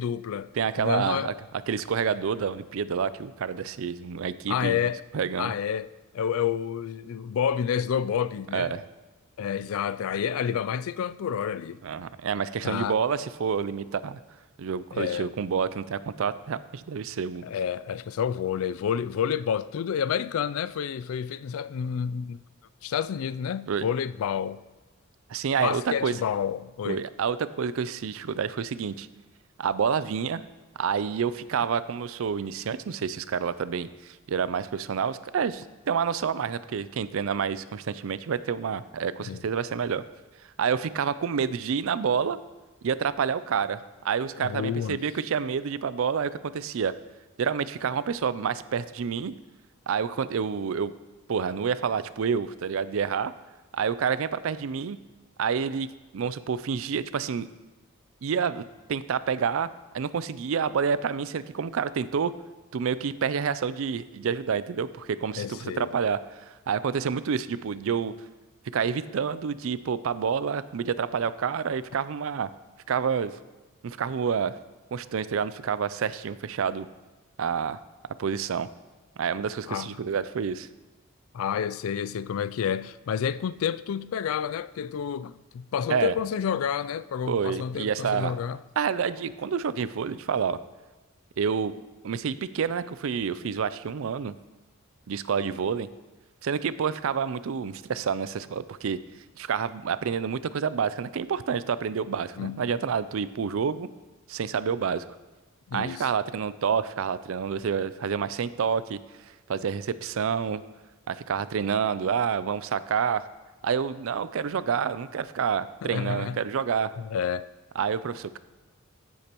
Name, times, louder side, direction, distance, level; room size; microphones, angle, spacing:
voice 1, 0.0-0.5 0.8-1.4 4.5-5.0 5.4-8.7 9.4-11.8 12.6-12.9 14.9-15.3 17.4-22.4 22.8-24.6 25.6-27.0 39.2-39.4 44.4-45.1 65.4-65.9 79.7-80.0 81.3-88.6 102.4-102.7 105.7-106.1 115.8-116.4 117.0-117.5, left 8 dB, 70° left, 0.3 m, -29 dB
voice 2, 0.6-1.3 1.7-4.8 5.1-5.5 8.5-8.8 11.8-14.2 14.6-17.4 23.7-23.9 25.3-26.1 26.9-29.1 29.6-30.4 30.8-40.0 40.6-42.4 42.8-46.9 47.4-49.4 49.9-50.9 51.3-53.3 53.7-55.0 55.4-55.9 56.1-57.5 58.2-58.6 58.9-59.7 59.9-62.3 62.7-68.1 68.7-72.5 72.9-73.3 73.8-74.6 74.9-76.9 77.4-77.8 78.2-78.7 79.2-80.7 85.9-86.1 87.3-88.4 88.8-90.6 91.4-91.7 92.0-94.3 95.1-95.9 96.4-99.0 99.4-103.9 104.3-105.0 105.7-109.0 109.5-110.6 111.1-113.2 113.6-116.9 117.8-118.4, right 6 dB, 70° right, 0.4 m, -28 dB
14.5 x 8.4 x 3.0 m
head